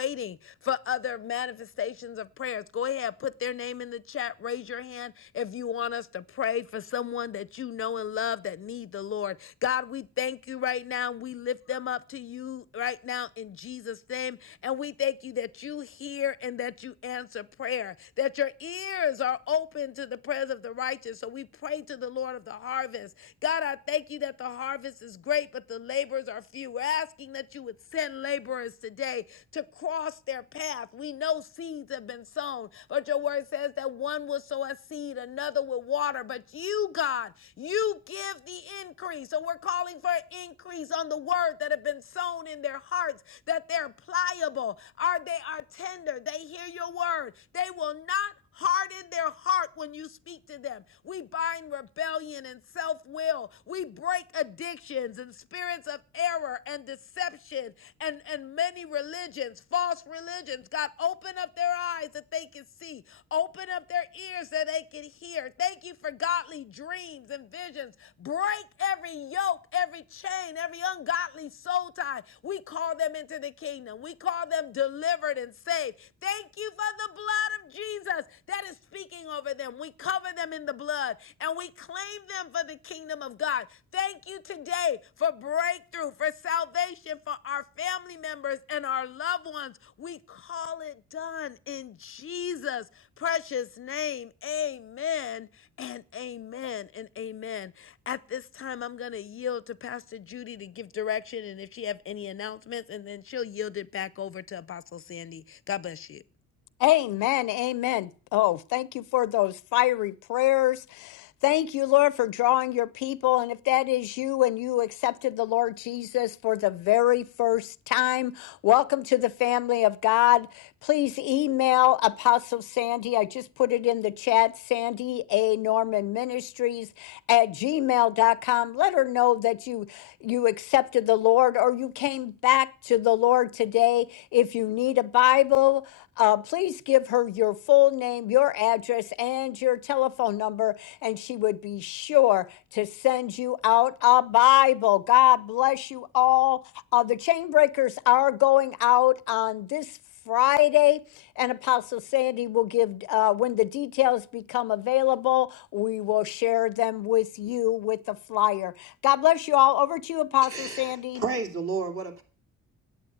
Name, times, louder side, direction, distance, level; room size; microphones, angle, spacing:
voice 1, 0.0-106.2, left 9 dB, 45° left, 0.6 m, -32 dB
voice 2, 106.8-135.9 136.2-146.6 146.9-149.9 150.3-151.0 151.4-161.2, left 17 dB, 90° left, 0.6 m, -23 dB
voice 3, 160.4-162.2, right 4 dB, 50° right, 2.9 m, -31 dB
11.0 x 8.6 x 9.4 m
cardioid pair, 90°, 30 cm